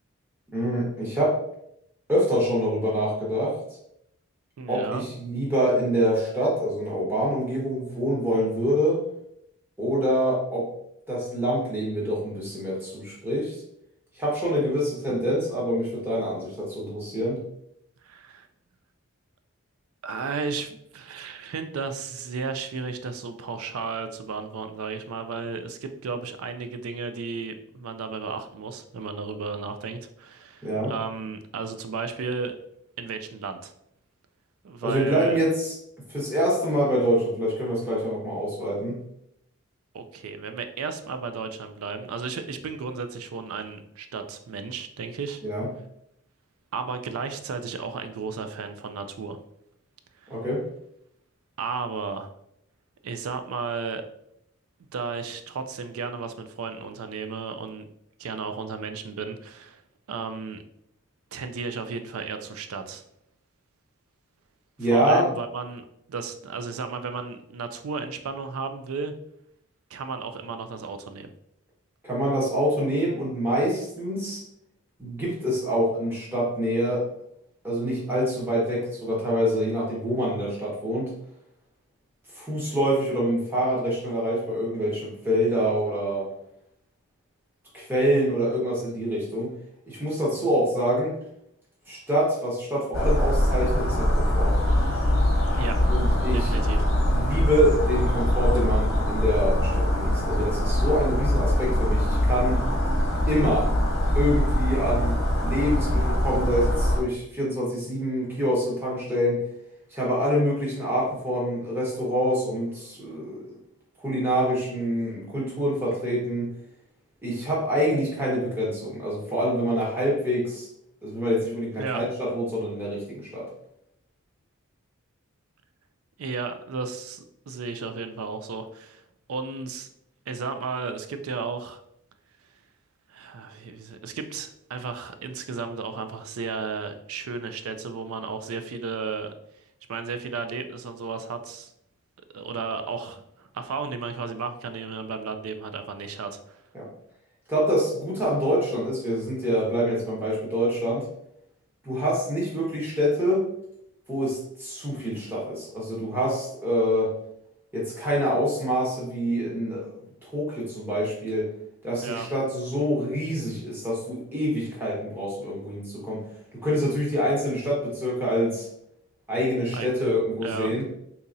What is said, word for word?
Hm, ich habe öfter schon darüber nachgedacht, ob Ja. ich lieber in der Stadt, also in einer urbanen Umgebung, wohnen wollen würde oder ob das Landleben mir doch ein bisschen mehr zuspricht. Ich habe schon eine gewisse Tendenz, aber mich würde deine Ansicht dazu interessieren. Äh, Ich finde das sehr schwierig, das so pauschal zu beantworten, sage ich mal, weil es gibt, glaube ich, einige Dinge, die man dabei beachten muss, wenn man darüber nachdenkt. Ja. Ähm, also zum Beispiel, in welchem Land? Also wir bleiben Weil, jetzt fürs erste Mal bei Deutschland. Vielleicht können wir das gleich auch nochmal ausweiten. okay, wenn wir erstmal bei Deutschland bleiben, also ich, ich bin grundsätzlich schon ein Stadtmensch, denke ich, Ja. aber gleichzeitig auch ein großer Fan von Natur. Okay. Aber ich sag mal, da ich trotzdem gerne was mit Freunden unternehme und gerne auch unter Menschen bin, ähm, tendiere ich auf jeden Fall eher zur Stadt. Vor allem, Ja. weil man das, also ich sag mal, wenn man Naturentspannung haben will, kann man auch immer noch das Auto nehmen. Kann man das Auto nehmen und meistens gibt es auch in Stadtnähe, also nicht allzu weit weg, sogar teilweise je nachdem, wo man in der Stadt wohnt, fußläufig oder mit dem Fahrrad recht schnell erreichbar irgendwelche Wälder oder Quellen oder irgendwas in die Richtung. Ich muss dazu auch sagen, Stadt, was Stadt vor allem auszeichnet, ist der Komfort. Ja, Und ich definitiv. liebe den Komfort, den man in der Stadt genießt. Also das ist so ein riesen Aspekt für mich. Ich kann immer irgendwie an Lebensmittel kommen, sei es jetzt durch vierundzwanzig sieben Kioske, Tankstellen. Ich habe alle möglichen Arten von Restaurants und äh, kulinarischen Kulturen vertreten. Ich habe eigentlich keine Begrenzung. Also vor allem, wenn man da halbwegs, also wenn man jetzt nicht unbedingt in einer Ja, Kleinstadt wohnt, sondern in der richtigen Stadt. ja, das sehe ich auf jeden Fall auch so. Und ich sag mal, es gibt ja auch, wie- wie- es gibt einfach insgesamt auch einfach sehr schöne Städte, wo man auch sehr viele, ich meine, sehr viele Erlebnisse und sowas hat oder auch Erfahrungen, die man quasi machen kann, die man beim Landleben halt einfach nicht hat. Ja. Ich glaube, das Gute an Deutschland ist, wir sind ja, bleiben jetzt beim Beispiel Deutschland, du hast nicht wirklich Städte, wo es zu viel Stadt ist. Also du hast äh, jetzt keine Ausmaße wie in Tokio zum Beispiel, dass die Ja, Stadt so riesig ist, dass du Ewigkeiten brauchst, um irgendwo hinzukommen. Du könntest natürlich die einzelnen Stadtbezirke als eigene Städte ein, irgendwo ja, sehen.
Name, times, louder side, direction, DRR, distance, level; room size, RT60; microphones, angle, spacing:
voice 1, 0.5-1.4 2.1-3.5 4.7-9.0 9.8-10.7 11.1-13.5 14.2-17.4 30.6-30.9 34.8-35.7 36.1-39.0 45.4-45.7 50.3-50.6 64.8-65.2 72.0-74.4 75.0-77.1 77.6-81.1 82.3-86.3 87.7-89.5 89.9-91.1 91.9-94.5 95.9-96.5 97.1-102.6 103.3-103.7 104.1-109.4 109.9-113.4 114.0-116.5 117.2-120.7 121.0-123.5 146.7-146.9 147.5-151.0 151.8-153.4 154.1-157.1 157.7-159.8 160.2-161.5 161.8-166.2 166.6-168.7 169.3-170.8, equal, 10° right, -6 dB, 1.1 m, -26 dB
voice 2, 4.6-5.1 18.0-18.5 20.0-32.6 33.0-33.7 34.6-35.4 39.9-45.4 46.7-49.4 50.2-50.3 51.6-52.3 53.0-54.0 54.9-57.8 58.2-59.8 60.1-60.6 61.3-63.0 64.9-69.1 69.9-71.3 95.5-95.8 96.3-96.9 121.8-122.1 126.2-129.0 129.3-129.9 130.3-131.8 133.1-139.3 139.9-141.7 142.3-146.6 162.0-162.3 169.8-170.7, right 5 dB, 85° right, 8 dB, 0.4 m, -33 dB
sound 1, 92.9-107.0, left 1 dB, 65° left, 1.0 m, -23 dB
3.9 x 2.8 x 2.5 m, 0.76 s
head